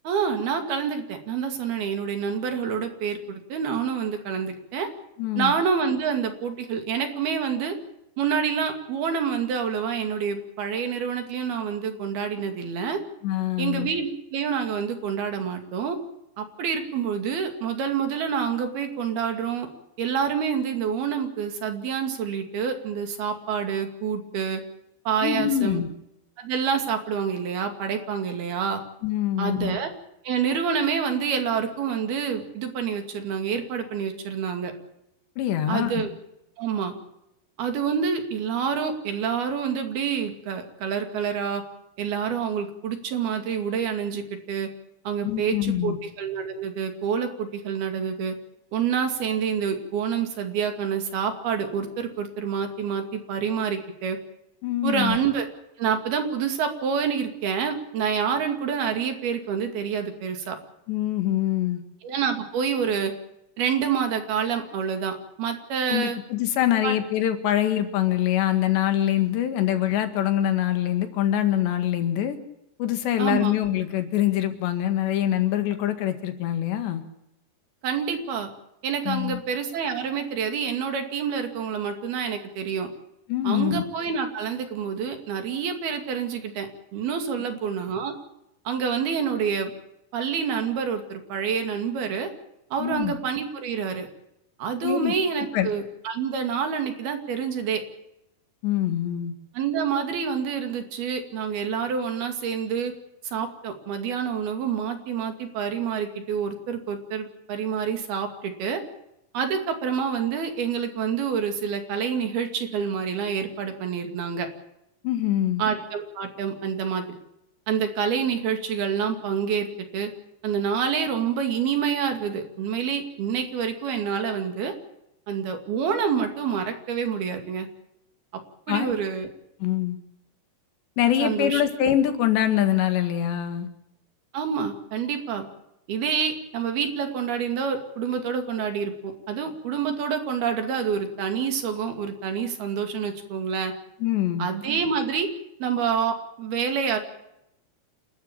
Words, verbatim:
ஆ நான் கலந்துக்கிட்டேன். நான் தான் சொன்னேனே, என்னுடைய நண்பர்களோட பேர் குடுத்து நானும் வந்து கலந்துக்கிட்டேன். ம். நானும் வந்து அந்த போட்டிகள் எனக்குமே வந்து முன்னாடிலாம் ஓணம் வந்து அவ்வளவா என்னுடைய பழைய நிறுவனத்திலயும் நான் வந்து கொண்டாடினது இல்ல. ஆ. எங்க வீட்லயும் நாங்க வந்து கொண்டாட மாட்டோம். அப்படி இருக்கும்போது, முதல் முதல்ல நான் அங்க போய் கொண்டாடுறோம். எல்லாருமே வந்து இந்த ஓணம்க்கு சத்யான்னு சொல்லிட்டு, இந்த சாப்பாடு, கூட்டு, பாயாசம் ம். அதெல்லாம் சாப்பிடுவாங்க இல்லையா? படைப்பாங்க இல்லையா? அத ம். என் நிறுவனமே வந்து எல்லாருக்கும் வந்து இது பண்ணி வச்சிருந்தாங்க. ஏற்பாடு பண்ணி வச்சிருந்தாங்க. அப்படியா? அது ஆமா. அது வந்து எல்லாரும் எல்லாரும் வந்து அப்படியே க கலர் கலரா எல்லாரும் அவங்களுக்கு புடிச்ச மாதிரி உடை அணிஞ்சுக்கிட்டு, அங்க பேச்சு ம். போட்டிகள் நடந்தது, கோலப் போட்டிகள் நடந்தது. ஒண்ணா சேர்ந்து இந்த ஓணம் சத்யாக்கான சாப்பாடு ஒருத்தருக்கு ஒருத்தர் மாத்தி மாத்தி பரிமாறிக்கிட்டு, ஒரு ம். அன்பு. நான் அப்பதான் புதுசா போயிருக்கேன். நான் யாருன்னு கூட நெறைய பேருக்கு வந்து தெரியாது பெருசா. ம்ஹ்ம். ஏன்னா நான் அப்ப போய் ஒரு ரெண்டு மாத காலம் அவ்வளோதான். மத்த உங்களுக்கு புதுசா நெறைய பேரு பழகியிருப்பாங்க இல்லையா? அந்த நாள்லேருந்து, அந்த விழா தொடங்குன நாள்லேருந்து, கொண்டாடின நாள்லேருந்து, புதுசா ஆமா. எல்லாருமே உங்களுக்கு தெரிஞ்சிருப்பாங்க. நெறைய நண்பர்கள் கூட கிடைச்சிருக்கலாம் இல்லையா? கண்டிப்பா. எனக்கு அங்க ம். பெருசா யாருமே தெரியாது. என்னோட டீம்ல இருக்கவங்கள மட்டும் தான் எனக்கு தெரியும். அங்க ம். போய் நான் கலந்துக்கும்போது, நெறைய பேர தெரிஞ்சுக்கிட்டேன். இன்னும் சொல்லப்போனா, அங்க வந்து என்னுடைய பள்ளி நண்பர் ஒருத்தர், பழைய நண்பரு. அவரு அங்க ம். பணிபுரியிறாரு. ஏய்! அதுவுமே எனக்கு சூப்பர். அந்த நாள் அன்னைக்கு தான் தெரிஞ்சதே. ம். ம். அந்த மாதிரி வந்து இருந்துச்சு. நாங்க எல்லாரும் ஒண்ணா சேர்ந்து சாப்பிட்டோம். மதியான உணவு மாத்தி மாத்தி பரிமாறிக்கிட்டு, ஒருத்தருக்கு ஒருத்தர் பரிமாறி சாப்ட்டுட்டு, அதுக்கப்புறமா வந்து எங்களுக்கு வந்து ஒரு சில கலை நிகழ்ச்சிகள் மாரிலாம் ஏற்பாடு பண்ணியிருந்தாங்க. ம்ஹ்ம். ஆட்டம், பாட்டம் அந்த மாதிரி. அந்த கலை நிகழ்ச்சிகள்லாம் பங்கேத்துட்டு, அந்த நாளே ரொம்ப இனிமையா இருந்தது. உண்மையிலே இன்னைக்கு வரைக்கும் என்னால வந்து அந்த ஓணம் மட்டும் மறக்கவே முடியாதுங்க. ஆ. அப்படி ஒரு ம். நெறைய பேரோட சந்தோஷம். சேர்ந்து கொண்டாடினதுனால இல்லையா? ஆமா, கண்டிப்பா. இதே நம்ம வீட்ல கொண்டாடியிருந்தா, ஒரு குடும்பத்தோட கொண்டாடியிருப்போம். அதுவும் குடும்பத்தோட கொண்டாடுறது, அது ஒரு தனி சுகம், ஒரு தனி சந்தோஷம்னு வச்சுக்கோங்களேன். ம். அதே மாதிரி நம்ப வேலையா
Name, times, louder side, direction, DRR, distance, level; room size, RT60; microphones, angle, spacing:
voice 1, 0.0-4.9 5.4-7.8 8.2-13.0 13.6-16.0 16.4-19.7 20.0-24.6 25.1-25.8 26.4-28.8 29.4-29.9 30.2-34.7 35.7-36.1 36.6-36.9 37.6-41.6 42.0-44.7 45.1-48.3 48.7-54.2 54.8-55.5 55.8-60.6 62.0-63.1 63.6-66.2 66.8-66.9 73.2-73.6 77.8-78.5 78.8-82.9 83.4-88.1 88.7-89.7 90.1-92.3 92.7-94.1 94.6-97.8 99.5-102.9 103.2-108.8 109.3-114.5 115.6-117.2 117.7-119.7 119.9-120.1 120.4-124.7 125.3-127.7 128.7-129.3 131.2-131.6 134.3-135.5 135.9-143.7 144.4-145.3 145.6-147.0, right 7 dB, 60° right, 6 dB, 4.2 m, -27 dB
voice 2, 5.2-5.5 13.2-13.9 25.2-25.9 29.0-29.8 35.4-36.0 45.2-46.0 54.6-55.2 60.9-61.8 65.9-72.4 72.8-77.0 79.1-79.4 83.3-83.8 92.8-93.1 94.8-95.1 95.5-95.7 98.6-99.3 115.0-115.6 128.7-128.9 129.6-130.0 131.0-133.7 144.0-144.5, left 11 dB, 75° left, 8 dB, 4.1 m, -24 dB
29.0 x 13.5 x 8.7 m, 0.83 s
omnidirectional pair, 5.0 m